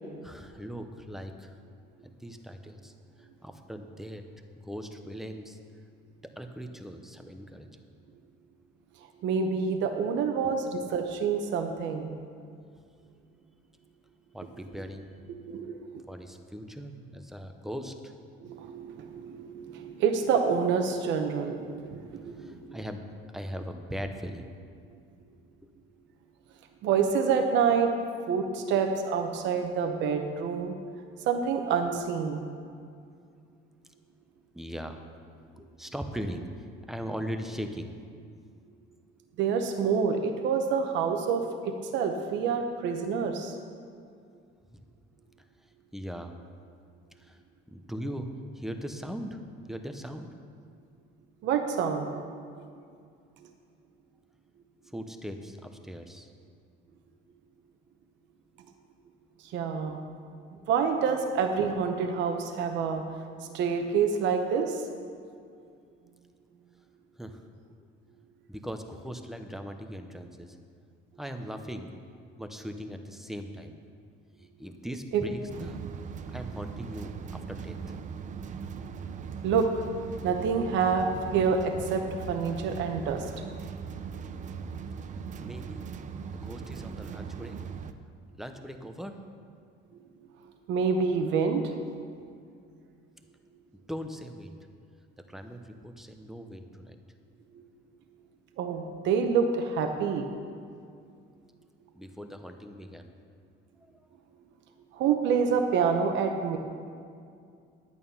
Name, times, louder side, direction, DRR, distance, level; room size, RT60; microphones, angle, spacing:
voice 1, 0.2-1.6 2.0-4.2 4.5-5.6 6.2-7.7 14.3-15.2 16.1-18.1 22.3-23.0 23.3-24.5 25.6-25.7 34.5-35.0 35.6-38.0 44.7-44.8 45.9-46.4 47.2-47.4 47.7-48.3 48.5-49.4 49.7-50.3 54.9-56.3 60.5-60.7 67.2-67.4 68.5-70.6 71.2-71.9 72.4-73.8 74.4-75.8 76.3-77.1 77.5-77.8 84.4-84.5 85.4-85.9 86.3-87.6 88.4-89.2 93.9-94.6 95.2-97.0 101.9-103.1 103.8-103.9, equal, ahead, 6 dB, 0.8 m, -39 dB
voice 2, 9.2-12.1 15.4-16.0 18.4-22.7 26.8-27.9 28.3-30.8 31.3-32.4 39.4-43.5 51.4-52.1 59.4-60.0 60.7-64.8 75.1-75.2 79.4-79.8 80.2-83.3 90.7-91.7 97.5-97.6 98.6-100.3 104.9-106.6, right 6 dB, 65° right, 5 dB, 0.9 m, -27 dB
sound 1, 75.5-87.9, right 6 dB, 40° right, 0.6 m, -39 dB
11.0 x 9.1 x 5.5 m, 2.3 s
cardioid pair, 130°, 20 cm